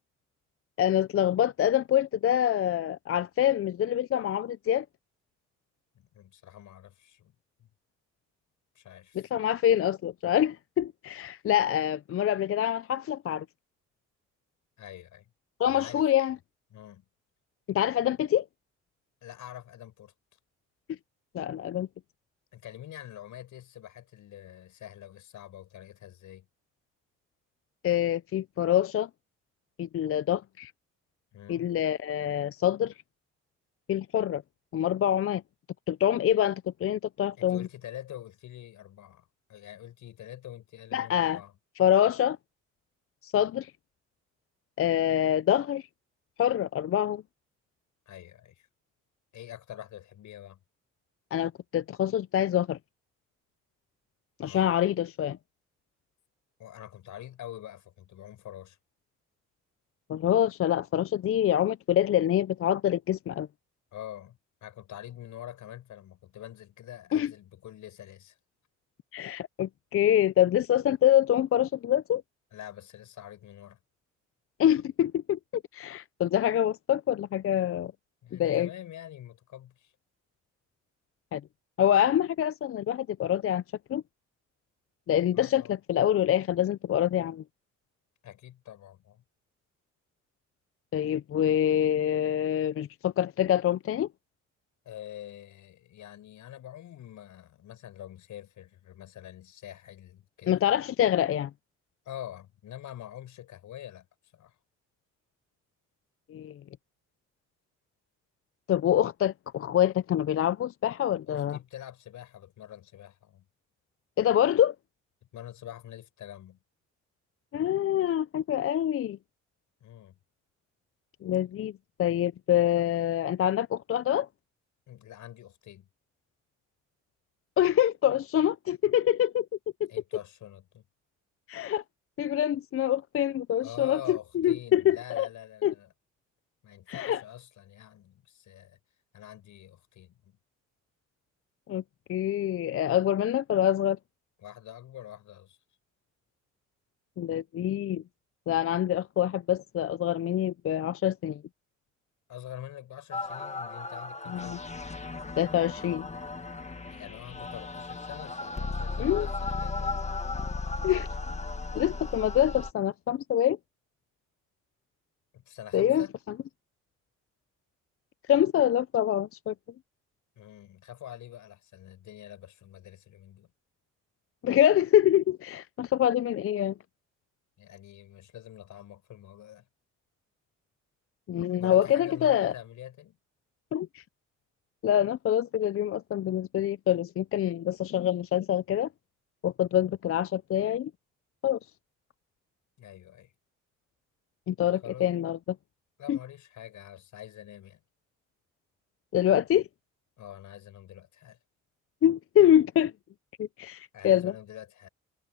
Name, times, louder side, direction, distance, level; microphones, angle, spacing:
voice 1, 0.8-4.8 9.3-13.5 15.6-16.4 17.7-18.4 21.3-21.9 27.8-29.1 29.8-30.7 31.5-32.9 33.9-34.4 34.7-35.4 35.9-37.7 40.9-41.4 41.8-42.4 43.2-43.7 44.8-45.9 46.4-47.2 51.3-52.8 54.4-55.4 60.1-63.5 67.1-67.3 69.1-72.2 74.6-77.9 78.4-78.7 81.3-81.4 81.8-83.6 83.9-84.0 85.1-87.4 90.9-94.1 100.5-101.5 106.3-106.5 108.7-111.6 114.2-114.7 117.5-119.2 121.2-121.7 122.0-124.3 127.6-129.5 131.5-131.8 132.2-135.3 135.6-135.7 136.9-137.2 141.7-141.8 142.1-144.0 147.2-148.0 148.5-151.4 154.3-154.6 155.4-156.1 159.0-159.3 160.8-161.1 161.7-163.6 165.7-166.1 168.3-169.5 174.4-176.7 181.3-182.5 183.7-184.0 184.8-188.9 189.4-190.9 191.4-191.6 194.5-195.4 196.1-196.2 199.1-199.7 202.0-202.9 203.4-204.3, left 11 dB, 50° left, 0.5 m, -25 dB
voice 2, 6.0-7.7 8.8-9.3 14.8-15.3 15.6-16.1 16.7-17.0 19.2-20.1 22.5-26.5 31.3-31.7 37.4-41.5 48.1-48.7 49.3-50.6 54.4-54.8 56.6-58.8 63.9-68.4 72.5-73.8 78.2-79.9 85.3-85.8 88.2-89.2 94.9-100.6 102.1-104.1 104.3-104.6 111.3-113.5 115.3-116.6 119.8-120.2 124.9-125.9 129.9-130.9 133.6-135.9 136.6-138.8 139.1-140.4 144.4-145.6 152.3-154.6 156.9-160.0 165.3-166.1 170.4-173.5 177.6-179.7 181.6-183.2 192.8-193.3 194.8-195.1 196.0-197.8 200.2-201.4 203.9-204.9, left 12 dB, 75° left, 6.8 m, -45 dB
sound 1, 153.1-162.7, left 3 dB, 20° left, 1.6 m, -35 dB
cardioid pair, 90°, 30 cm